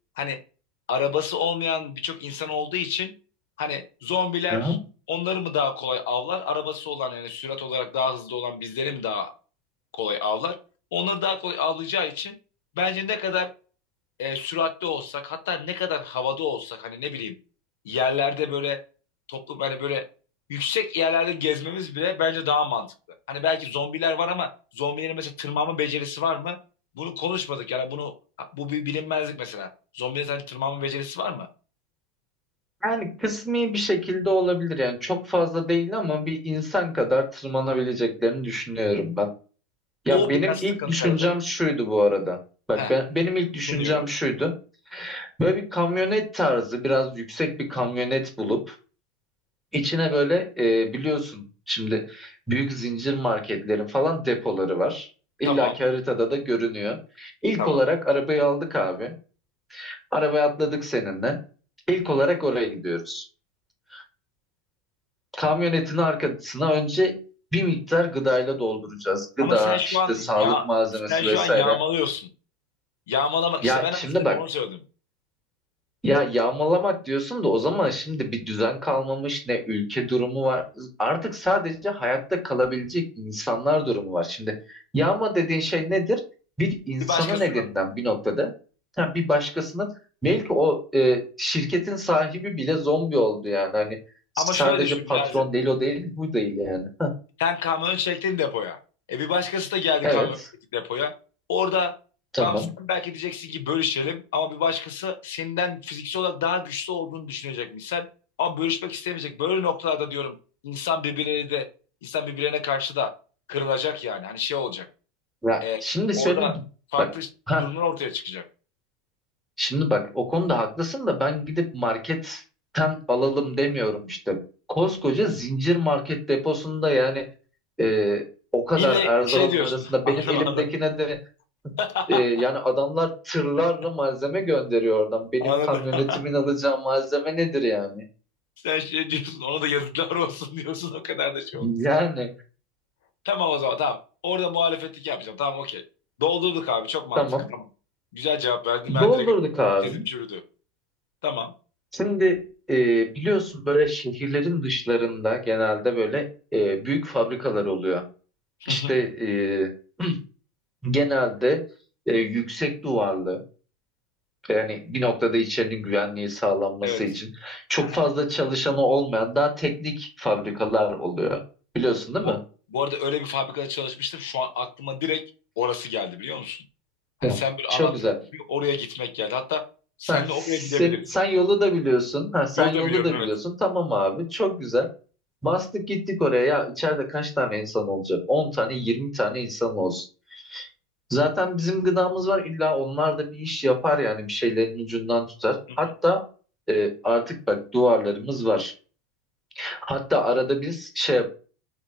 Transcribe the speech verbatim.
Hani, arabası olmayan birçok insan olduğu için, hani, Hı zombiler hı. onları mı daha kolay avlar? Arabası olan, yani, sürat olarak daha hızlı olan bizleri mi daha kolay avlar? Onları daha kolay avlayacağı için bence ne kadar, eee, süratli olsak, hatta ne kadar havada olsak, hani, ne bileyim, yerlerde, böyle, toplum, hani, böyle, yüksek yerlerde gezmemiz bile bence daha mantıklı. Hani, belki zombiler var ama zombilerin mesela tırmanma becerisi var mı? Bunu konuşmadık. Yani, bunu bu bir bilinmezlik mesela. Zombilerin sence tırmanma becerisi var mı? Yani kısmi bir şekilde olabilir, yani çok fazla değil ama bir insan kadar tırmanabileceklerini düşünüyorum ben. Ya O benim biraz ilk sıkıntı, evet. düşüncem şuydu bu arada. Bak Heh, ben, benim ilk düşüncem dinliyorum. şuydu. Böyle bir kamyonet tarzı biraz yüksek bir kamyonet bulup içine böyle e, biliyorsun şimdi büyük zincir marketlerin falan depoları var. İlla ki Tamam, haritada da görünüyor. İlk tamam. olarak arabayı aldık abi. Arabaya atladık seninle. İlk olarak oraya gidiyoruz. Kamyonetin arkasına önce bir miktar gıdayla dolduracağız. Ama sen Gıda, şu işte an sağlık ya sen malzemesi şu an vesaire. yağmalıyorsun. Yağmalamak işte Ya ben şimdi aslında onu bak, söyledim. ya yağmalamak diyorsun da o zaman şimdi bir düzen kalmamış, ne ülke durumu var. Artık sadece hayatta kalabilecek insanlar durumu var. Şimdi yağma dediğin şey nedir? Bir Bir insanın başkasının. elinden bir noktada, ha, bir başkasının, belki o e, şirketin sahibi bile zombi oldu yani. Hani Ama şöyle sadece düşün patron Niyazi. değil, o değil, bu değil yani. Hah, Sen kamyonu çektin depoya. E bir başkası da geldi kamyonu evet, çekti depoya. Orada tamam tamam. sen belki diyeceksin ki bölüşelim ama bir başkası senden fiziksel olarak daha güçlü olduğunu düşünecek misal. Ama bölüşmek istemeyecek. Böyle noktalarda diyorum insan birbirleri de insan birbirlerine karşı da kırılacak yani. Hani şey olacak. Ya E, şimdi şöyle orada farklı bak. Ha, durumlar ortaya çıkacak. şimdi bak, o konuda haklısın da ben gidip marketten alalım demiyorum işte. Koskoca zincir market deposunda yani e, o kadar Yine şey erzağın diyorsun. arasında benim Anladım anladım. elimdekine de e, yani adamlar tırlarla malzeme gönderiyor oradan. Benim Anladım. kamyonetimin alacağı malzeme nedir yani? Sen şey diyorsun, ona da yazıklar olsun diyorsun, o kadar da şey olmuş. Yani Tamam o zaman, tamam. Orada muhalefetlik yapacağım. Tamam, okey. Doldurduk abi, çok mantıklı. tamam. Tamam. Güzel cevap verdin. Ben direkt Doldurduk abi. tezim çürüdü. Tamam. Şimdi e, biliyorsun böyle şehirlerin dışlarında genelde böyle e, büyük fabrikalar oluyor. Hı İşte hı. e, genelde e, yüksek duvarlı, yani bir noktada içerinin güvenliği sağlanması Evet. için çok fazla çalışanı olmayan daha teknik fabrikalar oluyor. Biliyorsun değil mi? Bu, bu arada öyle bir fabrikada çalışmıştım. Şu an aklıma direkt orası geldi, biliyor musun? Hani Hı. sen bir Çok anlattın, güzel. bir oraya gitmek geldi. Hatta Ha, seninle oraya sen, gidebiliriz. sen yolu da biliyorsun. Ha, sen Yolu da yolu biliyorum, da evet. biliyorsun. Tamam abi. Çok güzel. Bastık gittik oraya. Ya içeride kaç tane insan olacak? on tane, yirmi tane insan olsun. Zaten bizim gıdamız var. İlla onlar da bir iş yapar yani, bir şeylerin ucundan tutar. Hı hı. Hatta e, artık bak duvarlarımız var. Hatta arada biz şey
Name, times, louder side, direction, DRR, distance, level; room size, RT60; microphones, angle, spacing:
voice 1, 0.9-3.2 3.6-4.8 5.1-9.3 10.0-10.6 10.9-12.4 12.8-13.5 14.2-17.3 17.8-18.8 19.3-20.0 20.5-22.9 23.3-24.5 24.7-26.6 27.0-28.1 28.5-29.7 29.9-31.5 40.1-41.3 42.8-42.9 43.7-44.1 55.4-55.8 57.6-57.8 69.4-70.7 71.1-72.3 73.1-74.0 74.3-74.8 87.0-87.7 94.4-95.4 97.4-98.8 99.1-100.4 100.7-101.1 101.5-102.0 102.4-108.1 108.4-110.3 110.6-111.6 112.0-113.1 113.5-114.9 115.6-115.8 116.1-116.6 116.9-117.3 117.6-118.4 128.8-130.6 131.8-132.2 135.4-136.2 138.6-141.6 143.2-145.8 146.2-147.6 148.1-149.2 149.8-150.4 151.2-151.5 158.6-158.9 166.8-167.0 167.8-168.0 172.2-172.3 172.7-175.2 175.6-176.6 177.2-177.9 178.3-179.6 180.0-181.0 182.6-183.3, left 7 dB, 80° left, 8 dB, 0.4 m, -27 dB
voice 2, 32.8-39.3 40.0-42.4 42.7-44.5 44.9-48.7 49.7-55.1 55.4-59.1 59.7-61.4 61.9-63.2 63.9-64.0 65.3-67.2 67.5-71.8 73.6-74.4 76.0-86.2 86.6-88.5 89.0-89.9 90.2-94.0 94.3-97.1 100.0-100.3 102.3-102.7 115.4-116.6 117.0-117.1 117.5-117.7 119.6-122.4 122.7-124.4 124.8-127.2 127.8-128.3 128.5-131.2 131.6-131.7 132.1-138.0 141.6-142.3 147.2-147.4 148.9-150.0 151.9-152.4 152.7-156.3 156.5-158.0 158.6-159.7 160.0-160.2 160.8-161.6 162.1-163.4 164.5-171.4 171.7-172.4 177.2-177.4 177.7-178.1 180.1-184.9 185.4-190.1 190.3-190.7 191.1-196.3 196.7-198.7 199.5-201.3, left 1 dB, 5° right, 3 dB, 0.9 m, -24 dB
3.0 x 2.3 x 2.7 m, 0.35 s
supercardioid pair, 110°, 0 cm